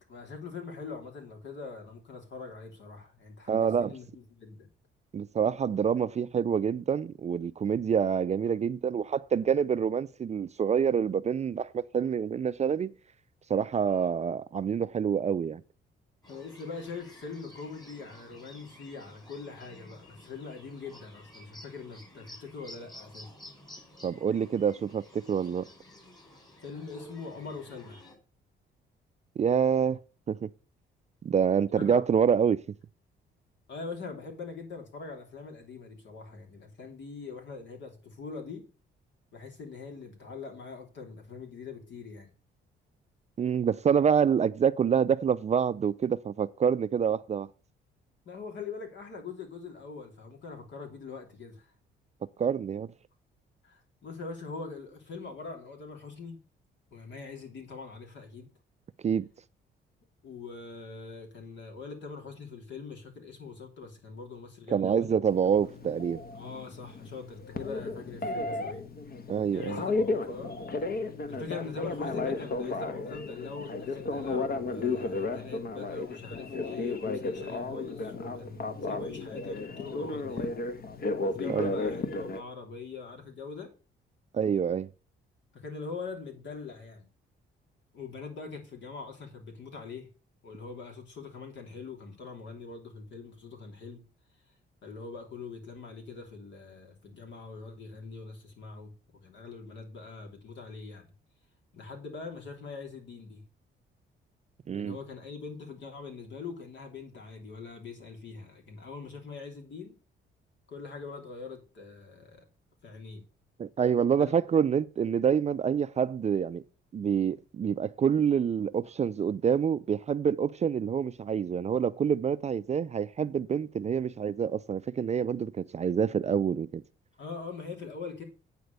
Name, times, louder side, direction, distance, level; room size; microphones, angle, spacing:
voice 1, 0.1-4.7 16.3-23.3 26.6-28.0 31.7-32.0 33.7-38.6 39.3-42.3 48.2-51.7 53.6-56.4 56.9-58.5 60.2-65.1 66.3-68.8 69.5-70.6 71.3-80.5 81.2-83.7 85.5-87.1 87.9-90.1 90.4-94.0 94.8-98.9 99.2-101.1 101.7-103.4 104.7-110.0 110.7-112.4 112.8-113.2 114.2-114.4 127.2-128.2, left 4 dB, 65° left, 3.1 m, -43 dB
voice 2, 3.5-3.9 5.1-12.9 13.5-15.6 24.0-25.7 29.4-30.0 30.3-30.5 31.2-32.6 43.4-47.5 52.4-52.9 59.0-59.3 64.7-66.2 69.3-69.8 81.5-81.7 84.3-84.9 104.7-105.0 113.6-116.6 116.9-126.8, right 7 dB, 35° right, 0.4 m, -27 dB
sound 1, 16.2-28.1, left 1 dB, 20° left, 4.5 m, -52 dB
Telephone, 65.2-82.4, left 3 dB, 50° left, 1.4 m, -34 dB
9.4 x 4.3 x 6.6 m
cardioid pair, 90°, 20 cm